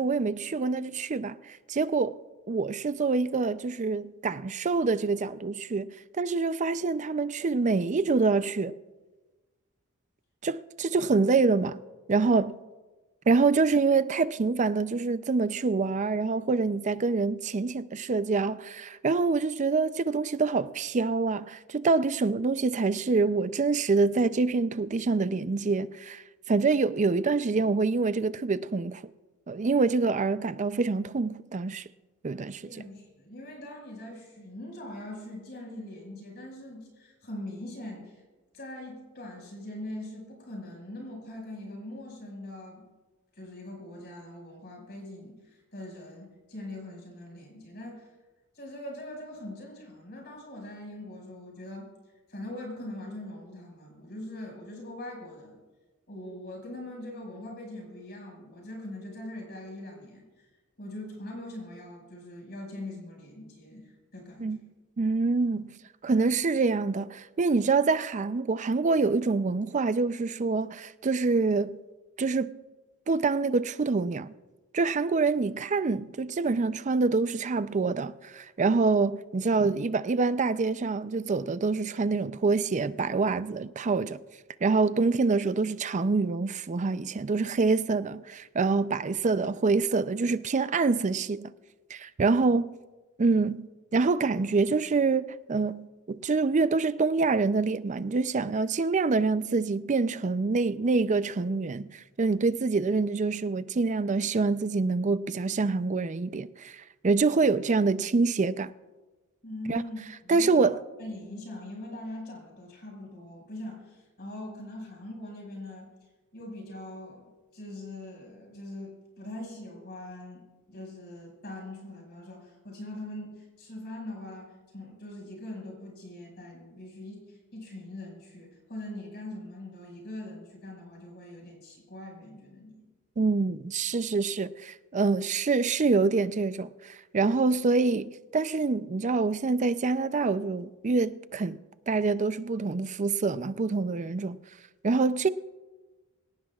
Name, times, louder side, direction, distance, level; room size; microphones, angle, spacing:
voice 1, 0.0-2.2 2.5-8.8 10.4-11.8 12.1-12.6 13.3-29.0 29.5-31.9 32.2-32.8 64.4-64.6 65.0-65.7 66.0-71.8 72.2-72.6 73.1-74.3 74.7-84.2 84.6-91.5 91.9-92.8 93.2-108.7 109.7-109.8 110.3-110.8 133.2-141.6 141.9-144.4 144.8-145.3, right 4 dB, 35° right, 0.4 m, -26 dB
voice 2, 32.7-38.2 38.5-42.8 43.4-48.1 48.5-51.9 52.3-55.6 56.1-60.5 60.8-64.6 109.4-110.6 111.0-115.9 116.3-117.3 117.5-120.4 120.7-132.8, left 1 dB, 50° left, 5.5 m, -42 dB
24.5 x 18.0 x 2.4 m
head